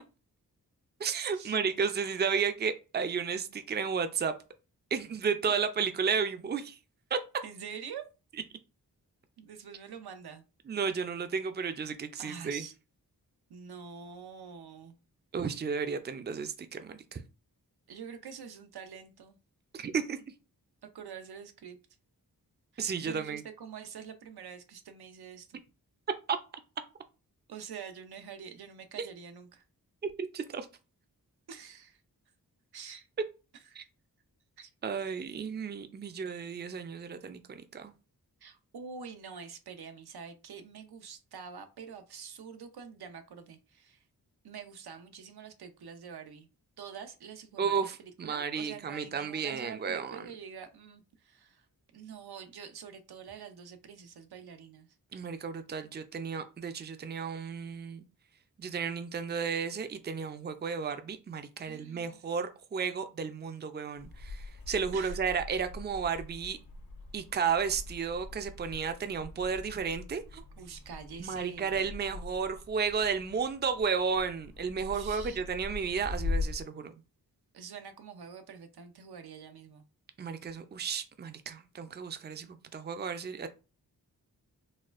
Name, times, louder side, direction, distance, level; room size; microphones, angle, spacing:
voice 1, 1.0-4.3 4.9-6.8 7.1-7.2 10.7-12.6 15.3-17.2 19.7-20.2 22.8-23.4 26.3-26.4 29.0-29.1 30.0-30.7 33.8-33.9 34.8-37.9 47.6-50.2 55.1-58.0 58.6-66.6 67.1-70.4 71.2-76.9 80.2-83.5, right 6 dB, 30° right, 0.4 m, -33 dB
voice 2, 7.4-8.0 9.4-10.4 12.2-12.7 13.5-14.9 17.9-19.4 20.8-21.8 22.7-25.6 27.5-29.6 31.5-32.0 32.7-33.1 33.5-33.9 34.6-34.9 38.4-44.1 44.4-46.5 46.8-51.7 51.9-54.9 61.6-62.2 64.9-65.2 70.6-71.9 74.9-75.4 77.5-79.8, right 6 dB, 85° right, 0.6 m, -46 dB
sound 1, 64.0-76.6, left 3 dB, 65° left, 1.1 m, -41 dB
4.1 x 2.3 x 2.5 m
cardioid pair, 60°, 37 cm